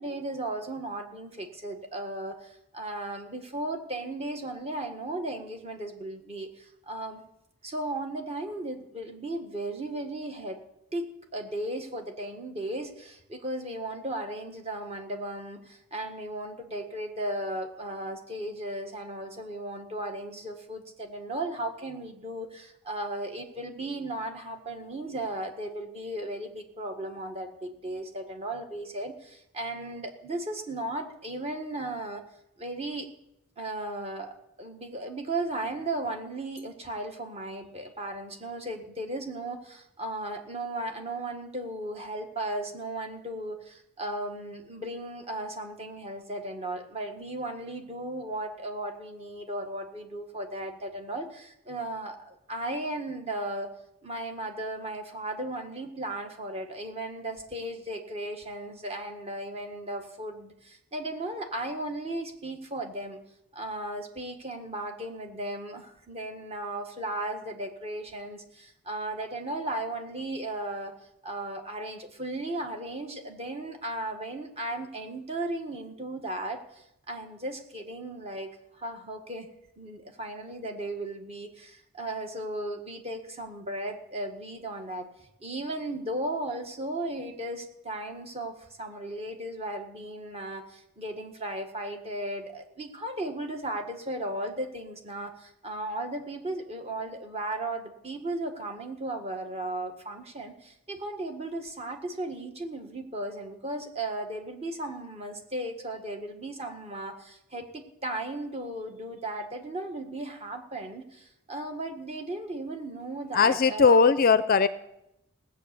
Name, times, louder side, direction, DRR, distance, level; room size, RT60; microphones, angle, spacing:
voice 1, 0.0-7.2 7.6-10.6 10.9-32.2 32.6-33.1 33.6-53.7 54.0-63.2 63.5-70.9 71.2-79.5 79.8-114.0, right 1 dB, 25° right, 4 dB, 1.5 m, -36 dB
voice 2, 113.3-114.7, left 5 dB, 40° left, 14 dB, 0.4 m, -19 dB
18.0 x 8.0 x 6.8 m, 0.83 s
head